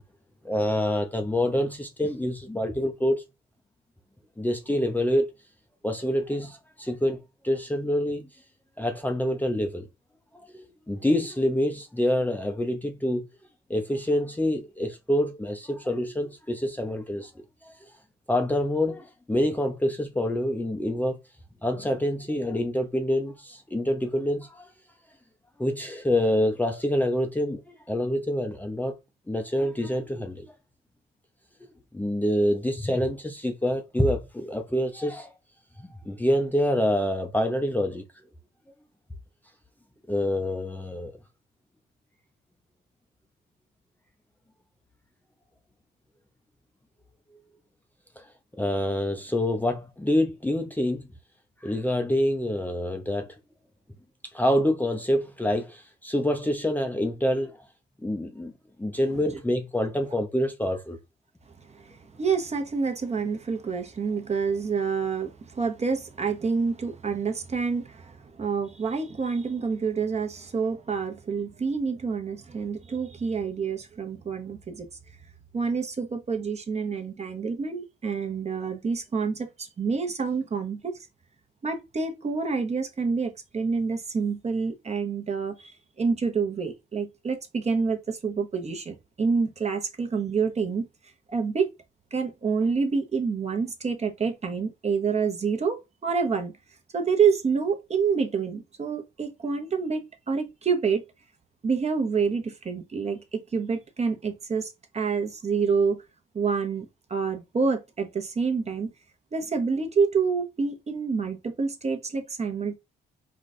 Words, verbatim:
Uh, the modern system uses multiple codes. They still evaluate possibilities sequentially at fundamental level. This limits their ability to efficiently explore massive solution spaces simultaneously. Furthermore, many complex problems in, involve uncertainty and interdependence, interdependence which uh, classical algorithm, algorithm are are not naturally designed to handle. The- these challenges require new appro- approaches beyond their uh, binary logic. Uh, uh, so, what did you think regarding uh, that? How do concepts like superstition and entanglement make quantum computers powerful? Yes, I think that's a wonderful question because uh, for this, I think to understand uh, why quantum computers are so powerful, we need to understand the two key ideas from quantum physics. One is superposition and entanglement, and uh, these concepts may sound complex, but their core ideas can be explained in a simple and uh, intuitive way. Like, let's begin with the superposition. In classical computing, a bit can only be in one state at a time, either a zero or a one. So there is no in between. So a quantum bit or a qubit behave very differently. Like a qubit can exist as zero, one, or both at the same time. This ability to be in multiple states like simultaneously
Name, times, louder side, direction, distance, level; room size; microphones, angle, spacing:
voice 1, 0.4-3.2 4.4-5.3 5.8-8.3 8.8-9.9 10.5-13.3 13.7-17.3 17.6-17.7 18.3-21.2 21.6-24.6 25.6-28.9 29.3-30.5 31.9-35.3 35.8-38.0 40.1-41.1 48.2-48.3 48.6-51.1 51.6-53.3 54.3-57.6 58.0-58.5 58.8-61.0, left 1 dB, 10° left, 0.7 m, -26 dB
voice 2, 61.6-74.9 75.5-81.0 81.6-90.9 91.3-91.7 92.1-96.5 96.9-101.0 101.6-106.0 106.3-108.9 109.3-112.8, right 5 dB, 35° right, 1.0 m, -27 dB
4.8 x 2.4 x 4.2 m
cardioid pair, 90°, 20 cm